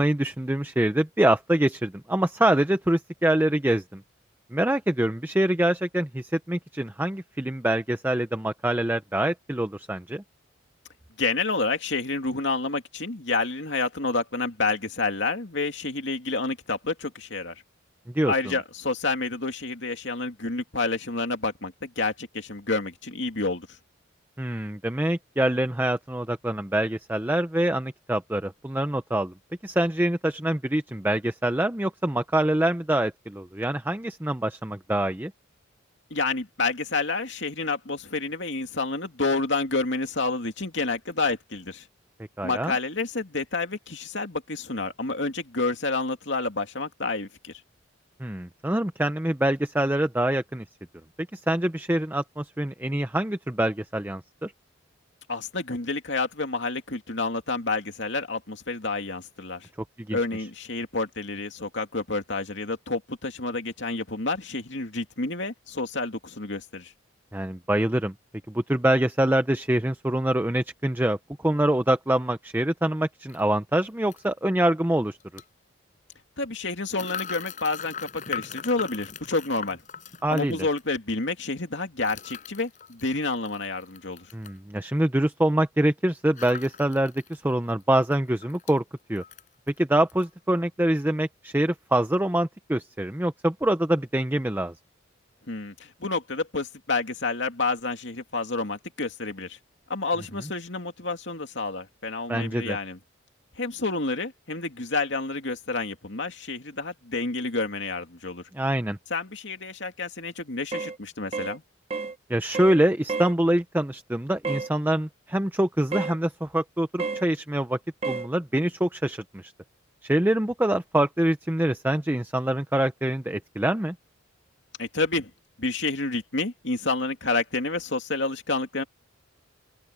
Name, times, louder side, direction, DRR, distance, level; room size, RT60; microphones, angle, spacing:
voice 1, 0.0-4.0 4.5-10.2 18.1-18.5 24.4-29.3 29.6-35.3 42.4-42.8 48.2-50.6 51.3-54.5 60.1-60.2 67.3-68.1 68.5-71.2 71.4-75.2 80.2-80.6 84.3-88.8 89.1-89.2 89.8-94.7 102.3-102.8 108.5-109.0 112.3-117.8 118.1-119.5 120.0-123.9, right 1 dB, 10° right, 0.7 m, -25 dB
voice 2, 11.2-17.5 18.3-23.7 36.1-41.8 42.4-47.5 55.3-59.7 60.1-66.9 76.4-79.8 80.3-84.3 95.5-99.6 99.9-103.0 103.6-108.4 109.1-111.6 124.8-125.3 125.6-128.8, left 3 dB, 60° left, 2.8 m, -29 dB
sound 1, 73.3-73.4 74.1-74.3 75.2-75.4 76.9-80.9 82.0-84.6 86.4-87.4 87.7-87.8 88.1-88.8 89.2-89.8 90.1-90.3, left 7 dB, 40° left, 5.1 m, -39 dB
sound 2, 110.7-111.0 111.3-111.6 111.9-112.1 112.5-112.8 113.1-113.3 114.4-114.7 115.9-116.2 117.0-117.2 118.0-118.3, right 4 dB, 30° right, 1.3 m, -30 dB
open air
head